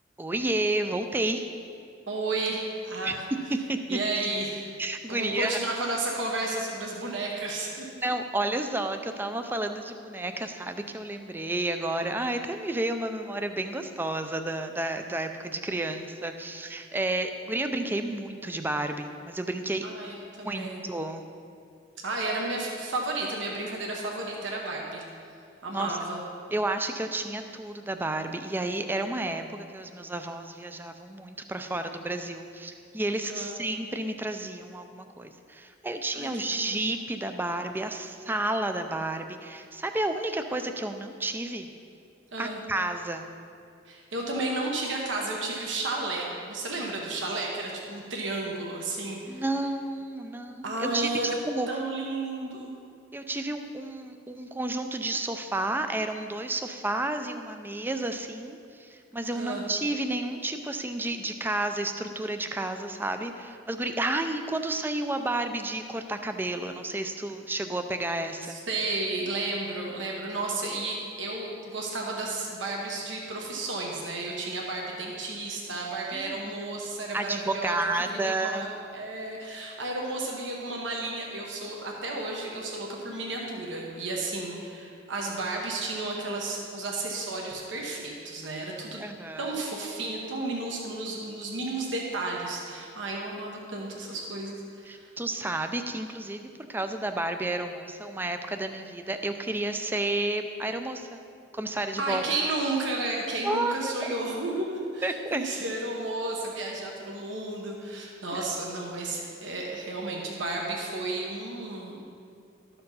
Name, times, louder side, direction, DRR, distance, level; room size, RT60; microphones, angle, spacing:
voice 1, 0.2-1.5 3.0-3.1 3.7-4.0 4.8-5.6 8.0-19.9 20.4-21.2 25.7-26.0 26.5-41.7 42.4-43.3 49.3-51.7 53.1-68.6 76.1-76.7 77.1-78.7 89.0-89.5 94.9-101.2 101.5-102.2 103.4-103.9 105.0-105.4 108.3-108.4, right 2 dB, 10° right, 7 dB, 0.4 m, -31 dB
voice 2, 2.1-3.2 3.9-4.7 5.1-7.9 19.8-20.8 22.0-25.0 25.6-26.2 33.3-33.5 36.1-36.8 42.3-42.6 43.9-49.4 50.6-51.4 51.7-52.7 59.3-59.6 68.5-77.8 78.1-89.0 89.4-95.1 102.0-112.0, right 2 dB, 70° right, -1 dB, 1.1 m, -32 dB
12.5 x 4.4 x 5.6 m, 2.4 s
head